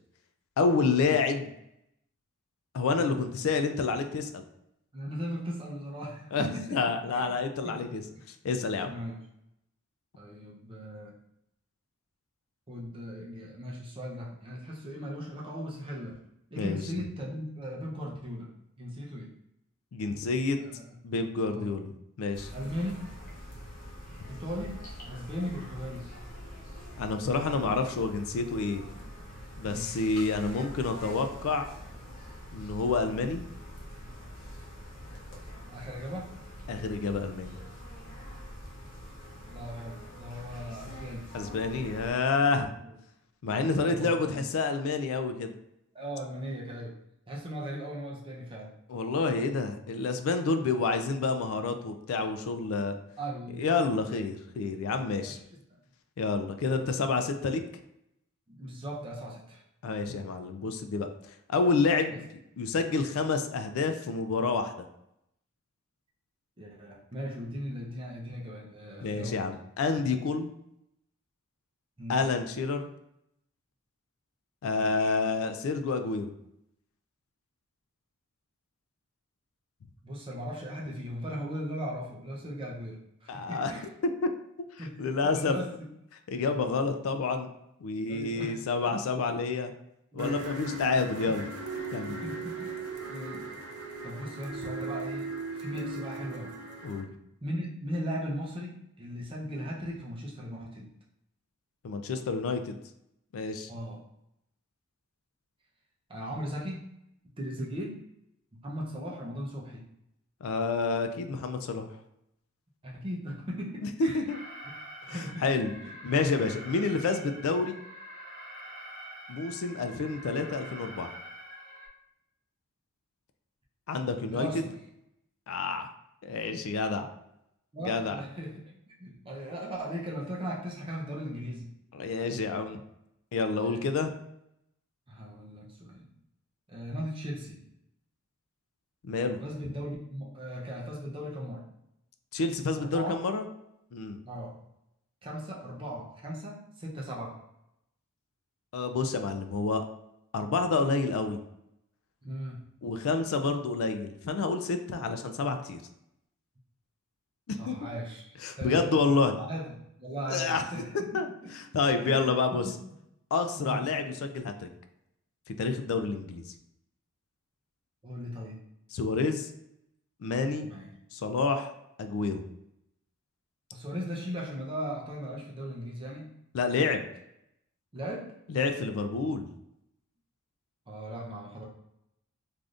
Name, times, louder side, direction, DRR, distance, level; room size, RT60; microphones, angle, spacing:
voice 1, 0.6-1.5 2.7-4.4 6.3-8.0 8.3-8.9 16.6-16.8 19.9-20.6 21.0-22.5 27.0-28.8 29.6-31.7 32.5-33.4 36.7-37.6 41.3-42.7 43.4-45.5 48.9-53.0 53.6-55.4 56.2-57.6 59.8-61.1 61.5-62.3 62.6-64.9 69.0-70.5 72.1-72.9 74.6-76.3 83.3-83.7 84.8-85.6 86.3-87.5 87.8-89.7 90.1-91.5 91.9-92.2 96.8-97.1 101.8-102.8 103.3-103.7 110.4-111.9 114.0-114.4 115.1-115.7 116.0-117.8 119.3-121.1 123.9-124.5 125.5-125.9 126.2-127.1 127.8-128.2 131.9-132.8 133.3-134.1 139.0-139.4 142.3-143.4 143.9-144.2 148.7-149.8 150.3-151.4 152.8-155.8 157.5-157.8 158.4-159.4 160.3-160.6 161.1-162.7 163.3-164.7 165.6-166.4 168.9-169.5 170.2-170.7 171.1-171.7 172.0-172.4 176.5-177.0 178.5-179.5, left 4 dB, 70° left, 7 dB, 0.3 m, -29 dB
voice 2, 4.9-7.4 7.6-8.0 8.8-9.2 10.2-11.2 12.7-16.2 16.5-18.5 18.8-19.3 20.6-21.0 21.5-21.7 22.5-23.1 24.3-24.8 25.1-26.1 29.6-29.9 35.7-36.3 39.5-41.3 41.8-42.2 42.8-42.9 43.5-44.4 45.9-46.9 47.3-48.7 53.2-53.8 55.2-55.6 58.5-59.6 62.1-62.2 66.6-69.4 72.0-72.3 74.7-75.1 80.0-83.9 84.8-85.9 86.3-86.4 88.1-89.0 90.1-91.4 92.1-92.8 93.1-93.5 94.0-96.6 97.4-100.9 103.7-104.0 106.1-106.9 107.4-108.0 108.5-109.9 112.8-114.3 114.7-114.8 115.0-115.5 115.8-115.9 116.7-116.8 124.3-124.7 127.7-131.7 133.6-133.9 135.1-136.1 136.7-137.6 139.4-141.6 142.7-143.2 144.2-144.6 145.2-147.4 152.2-152.7 157.6-161.5 162.0-162.8 163.5-163.9 168.0-168.6 170.6-170.9 173.7-176.3 177.9-178.3 180.9-181.7, equal, 25° right, -2 dB, 0.6 m, -38 dB
sound 1, 22.3-42.1, equal, 40° left, 0.8 m, -45 dB
sound 2, 90.2-97.0, right 3 dB, 80° right, 0.5 m, -38 dB
Alarm, 114.3-121.9, equal, 45° right, 0.9 m, -45 dB
3.3 x 2.5 x 2.4 m, 0.79 s
head